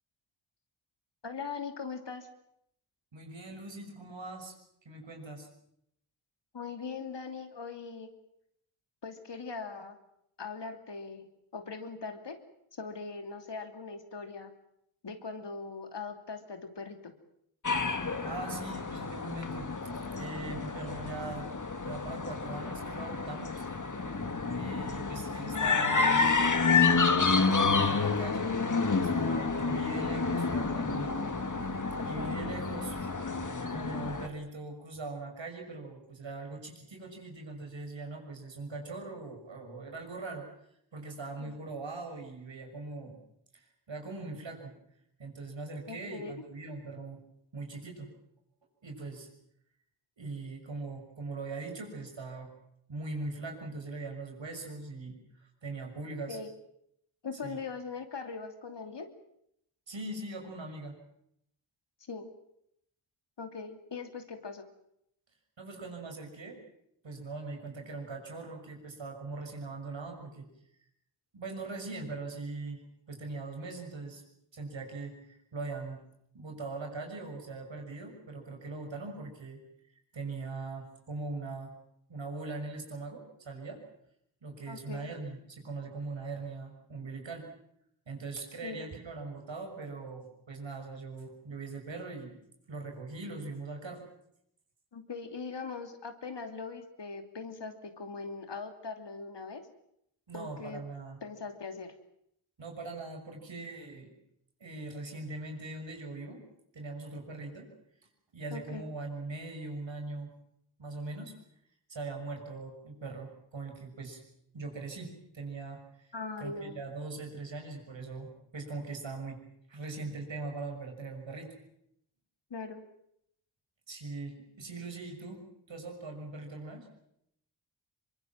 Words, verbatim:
Hola Dani, ¿cómo estás? Muy bien, Lucy, ¿tú cómo vas? ¿Qué me cuentas? Muy bien, Dani. Hoy pues quería hablarte o preguntarte sobre, no sé, alguna historia de cuando adoptaste a tu perrito. Ah, sí, sí, te comento. Eh, mi perro ya, ya va para cuatro años que lo adoptamos. Eh, pues él estaba prácticamente en la calle. Esto, él vive lejos, vive acá en Bogotá, y vive lejos. Y cogió un perrito cruzaba una calle, pero pues era algo chiquitico, chiquitico. Entonces yo decía, no, pues es un cachorro o, o era algo raro, porque estaba muy jorobado y veía como, era como muy flaco. Entonces me acerqué y Ok. cuando vi a un perro muy chiquito. Y pues, y como, como lo había dicho, pues estaba muy, muy flaco, entonces le veían los huesos y tenía pulgas. Ok. ¿Y cuando Sí, ibas en el carro ibas con alguien? sí, sí, iba con una amiga. Sí, ok. ¿Y después qué pasó? No, pues cuando me acerqué, pues no, me di cuenta que era un cachorro que pues estaba como recién abandonado, porque, pues no recién, pero sí, pues tenía dos meses, entonces sentía que lo habían botado a la calle o se había perdido, pero creo que lo botaron porque tenía como una, una bola en el estómago, salía, lo que es Ok, una hernia, se conoce como una hernia umbilical. Entonces sí. creería que lo habrán botado, pero pues nada, o sea, yo, yo vi ese perro y lo recogí, lo subimos al carro. Ok, y digamos, apenas lo viste, ¿pensaste como en adoptarlo de una vez? ¿O No, para qué nada. pensaste hacer? No, para nada, porque eh, recientemente donde yo vivo teníamos otro perrito y hace Ok, como año y medio, un año más o menos, se había muerto el perro con el que pues yo crecí. Tenía ay creo que no. ya doce trece años y por eso pues como que estaba muy reciente el tema para volver a tener un perrito. Claro. Sí, sí, Lucy, ¿y tú? ¿Tú has adoptado algún perrito alguna vez?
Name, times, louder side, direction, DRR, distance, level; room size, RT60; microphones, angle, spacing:
voice 1, 1.2-2.3 6.5-8.1 9.0-10.0 10.4-12.4 12.8-14.5 15.0-17.1 24.7-24.9 32.1-32.4 41.4-41.5 45.9-46.3 56.3-56.5 57.2-59.1 62.1-62.3 63.4-64.7 84.7-85.1 88.6-88.9 94.9-99.6 100.3-100.8 101.2-101.9 108.5-108.9 116.1-116.8 122.5-122.8, left 4 dB, 60° left, 7 dB, 3.0 m, -41 dB
voice 2, 3.1-4.5 4.8-5.5 17.9-18.0 18.2-19.7 20.1-21.5 21.8-23.6 24.5-26.2 27.4-28.5 29.0-31.2 32.0-33.0 33.7-40.4 40.9-43.2 43.5-44.7 45.2-47.2 47.5-48.1 48.8-49.3 50.2-52.5 52.9-56.4 57.4-57.6 59.9-61.0 65.6-66.6 67.0-70.5 71.3-72.8 73.1-74.2 74.5-76.0 76.3-79.6 80.1-81.7 82.1-83.8 84.4-87.5 88.1-92.4 92.7-94.0 100.3-101.2 102.6-104.1 104.6-106.4 106.7-107.7 108.3-110.3 110.8-111.3 111.9-114.2 114.5-116.1 116.4-119.4 119.7-121.5 123.9-125.4 125.7-126.9, right 3 dB, 70° right, 3 dB, 6.4 m, -41 dB
sound 1, 17.6-34.3, left 4 dB, 40° left, 2.2 m, -29 dB
23.5 x 22.5 x 7.6 m, 0.74 s
cardioid pair, 55°, 48 cm